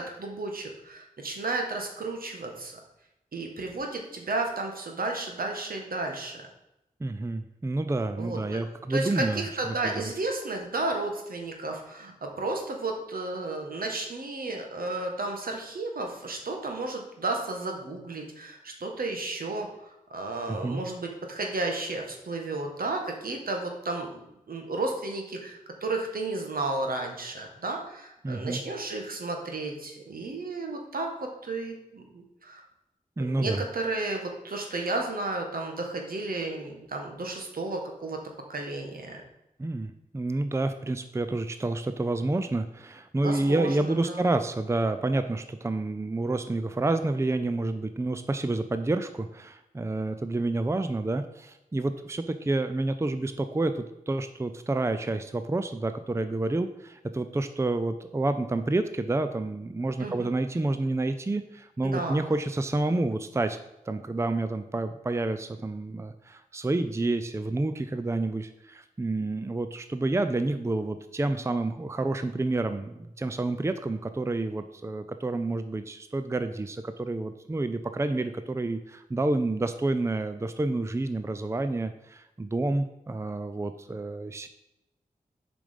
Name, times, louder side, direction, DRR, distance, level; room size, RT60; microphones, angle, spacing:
voice 1, 0.0-2.8 3.3-6.5 8.2-8.6 8.9-24.2 24.5-32.6 33.2-38.2 38.5-39.2 43.2-44.3 60.0-60.3 61.8-62.3, right 2 dB, 80° right, 2 dB, 1.5 m, -33 dB
voice 2, 7.0-10.1 20.5-20.8 28.2-28.6 33.2-33.6 39.6-63.6 63.9-84.5, right 2 dB, 20° right, 10 dB, 0.5 m, -29 dB
7.2 x 5.1 x 5.2 m, 0.88 s
wide cardioid pair, 95°, 15 cm